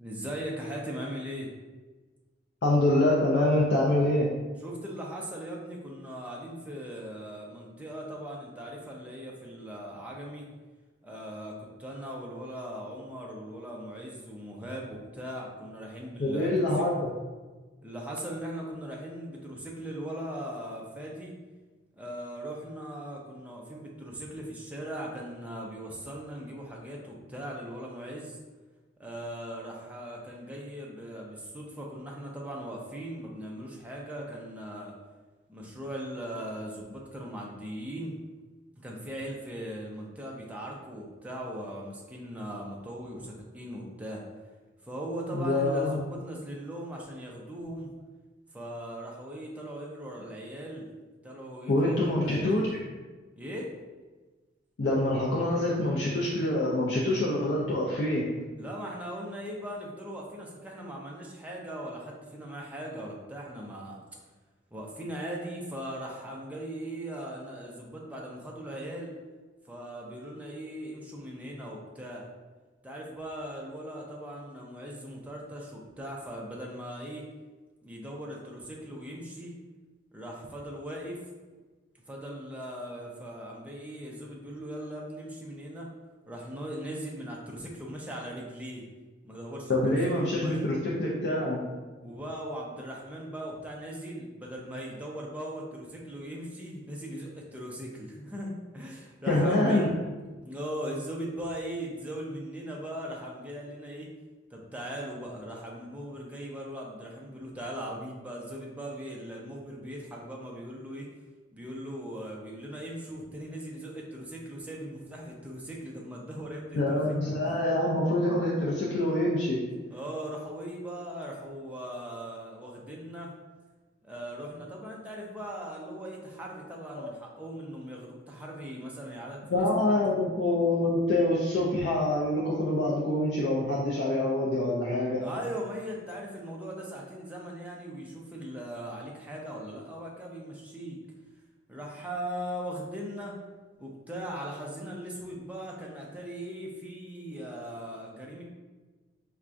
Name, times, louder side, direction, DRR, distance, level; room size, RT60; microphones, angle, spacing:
voice 1, 0.0-1.5 4.6-10.5 11.0-16.9 17.8-21.3 21.9-28.4 29.0-35.0 35.5-38.2 38.8-44.2 44.8-47.9 48.5-50.8 51.2-52.8 53.4-53.7 58.6-64.0 64.7-69.1 69.7-72.3 72.8-77.2 77.8-79.5 80.1-81.2 82.1-85.9 86.3-88.8 89.2-90.6 92.0-99.9 100.4-104.1 104.5-111.1 111.5-117.4 119.9-123.3 124.0-129.8 135.2-141.0 141.7-143.4 143.8-148.4, right 1 dB, 10° right, -3 dB, 0.4 m, -39 dB
voice 2, 2.6-4.3 16.2-17.1 45.3-46.0 51.7-52.6 54.8-58.3 89.7-91.6 99.2-99.9 116.7-119.6 129.5-135.2, left 1 dB, 60° left, -5 dB, 0.5 m, -26 dB
4.4 x 2.3 x 2.5 m, 1.3 s
head